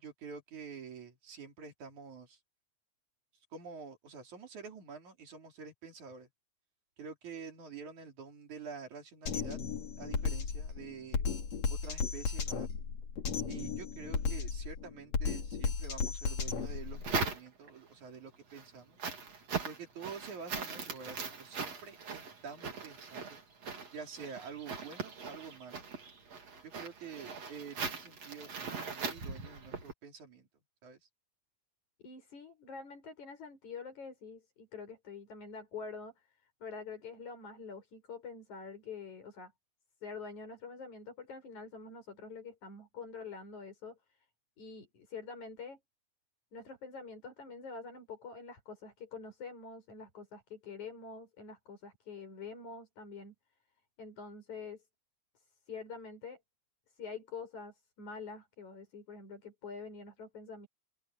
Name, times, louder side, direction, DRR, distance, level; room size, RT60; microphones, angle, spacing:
voice 1, 0.0-2.4 3.5-6.3 7.0-9.6 10.0-11.3 11.7-12.7 13.5-19.0 19.6-23.4 23.9-25.9 26.6-30.5 30.8-31.0, right 6 dB, 85° right, 5.2 m, -47 dB
Drum kit, 9.3-17.2, left 5 dB, 65° left, 3.9 m, -35 dB
sound 1, 16.4-17.9 18.3-29.9, right 5 dB, 60° right, 4.5 m, -40 dB
voice 2, 32.0-39.5 40.0-44.2 44.6-45.8 46.5-53.3 54.0-54.8 55.7-56.4 56.9-60.7, left 5 dB, 80° left, 7.4 m, -46 dB
open air
omnidirectional pair, 3.3 m